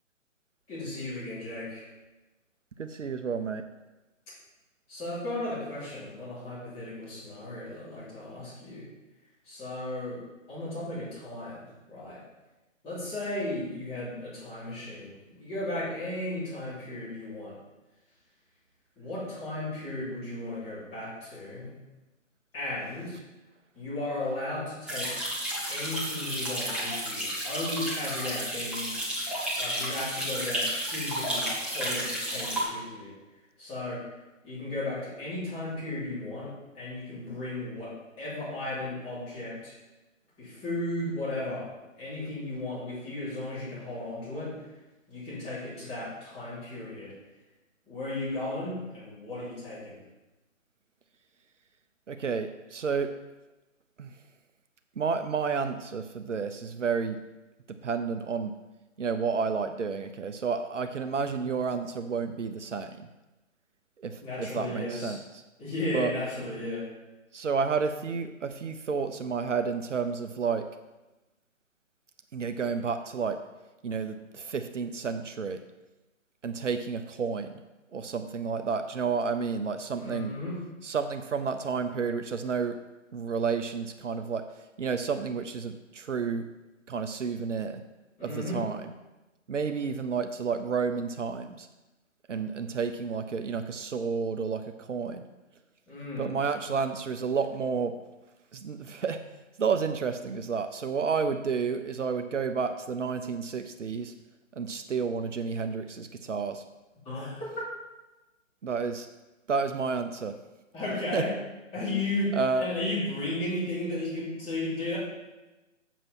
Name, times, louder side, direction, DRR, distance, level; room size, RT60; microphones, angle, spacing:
voice 1, 0.7-1.8 4.9-8.9 9.5-10.2 10.5-12.2 12.8-15.1 15.4-17.6 19.0-21.7 22.5-23.2 23.7-25.1 25.7-28.9 29.6-33.1 33.6-34.0 34.4-39.7 40.4-41.7 42.0-44.5 45.1-47.1 47.9-50.0 64.2-65.2 65.6-66.9 80.0-80.6 88.2-88.6 95.9-96.3 107.0-107.5 110.7-111.3 111.7-115.0, left 2 dB, 15° left, -8 dB, 3.2 m, -35 dB
voice 2, 2.8-3.6 52.1-53.1 54.0-54.1 55.0-57.2 57.8-58.5 59.0-63.1 64.0-65.2 65.9-66.1 67.3-70.7 72.3-73.4 73.8-75.6 76.4-77.5 77.9-80.3 80.8-82.8 83.1-84.5 84.8-86.5 86.9-87.8 88.2-88.9 89.5-91.7 92.3-95.2 96.2-98.0 98.5-99.2 99.6-104.1 104.6-106.6 108.6-109.1 109.5-110.4 111.1-111.2 112.3-112.7, right 5 dB, 65° right, 9 dB, 0.7 m, -30 dB
sound 1, 24.9-32.6, equal, ahead, 1.1 m, -32 dB
8.1 x 7.5 x 4.2 m, 1.1 s
figure-of-eight pair, 145°, 39 cm